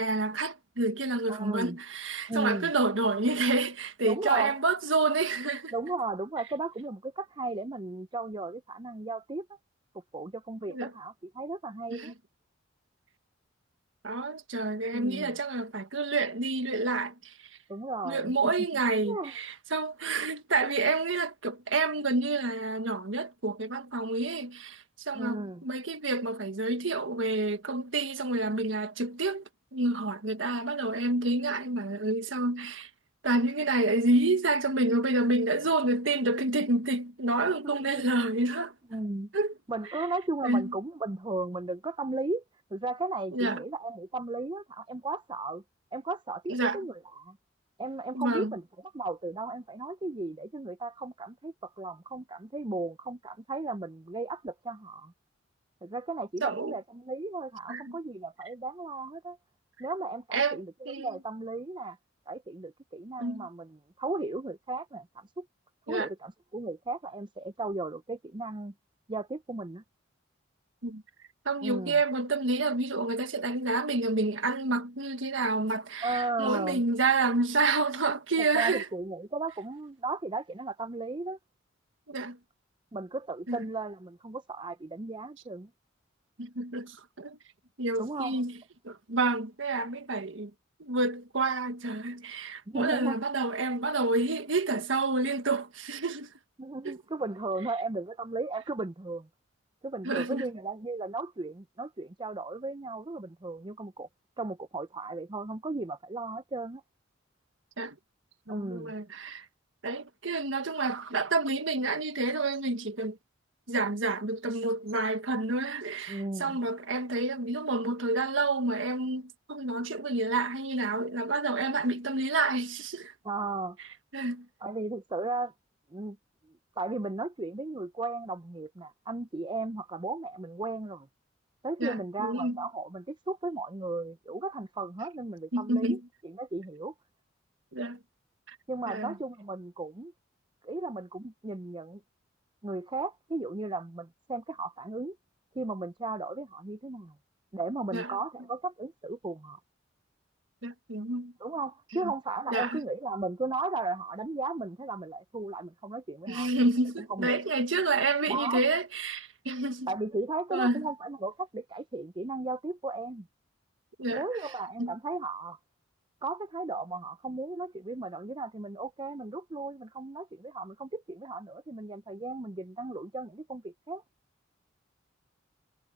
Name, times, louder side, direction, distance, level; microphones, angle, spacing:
voice 1, 0.0-5.7 10.7-10.9 11.9-12.1 14.0-17.3 18.0-29.4 29.7-32.9 33.2-38.7 39.3-39.5 40.4-40.7 43.3-43.6 46.5-46.8 48.1-48.5 56.4-56.7 57.7-58.0 60.3-61.1 63.2-63.5 65.9-66.1 70.8-71.0 71.4-78.8 82.1-82.4 83.5-83.6 86.4-87.4 87.8-88.5 88.8-90.5 90.8-96.3 96.8-97.0 100.0-100.5 107.8-107.9 108.5-109.4 109.8-113.2 113.7-123.1 124.1-124.4 131.8-132.6 135.5-136.0 137.7-138.0 138.5-138.6 138.8-139.1 147.9-148.1 150.6-151.3 152.0-152.1 152.5-152.8 156.3-159.9 160.5-160.8 164.0-164.2 164.8-164.9, right 3 dB, 75° right, 1.6 m, -29 dB
voice 2, 1.3-1.8 2.3-2.7 4.1-4.6 5.7-9.6 10.1-12.1 14.9-15.3 17.7-18.5 19.0-19.3 25.1-25.6 37.8-38.0 38.9-39.3 39.7-42.4 42.7-45.6 45.9-47.4 47.8-48.6 48.9-55.1 55.8-59.4 59.8-62.0 62.3-65.5 65.9-68.7 69.1-69.8 71.6-71.9 76.0-76.8 78.5-81.4 82.9-85.7 88.0-88.4 92.7-93.3 96.6-99.3 99.8-104.1 104.4-106.8 108.5-108.9 116.1-116.6 123.2-123.8 124.6-125.5 125.9-126.2 126.8-131.1 131.6-136.0 136.2-136.9 138.7-140.1 140.6-142.0 142.6-145.2 145.5-147.1 147.5-149.6 151.4-156.5 157.1-157.4 158.3-158.6 159.9-163.3 164.2-165.6 166.2-174.0, right 3 dB, 25° right, 0.6 m, -35 dB
head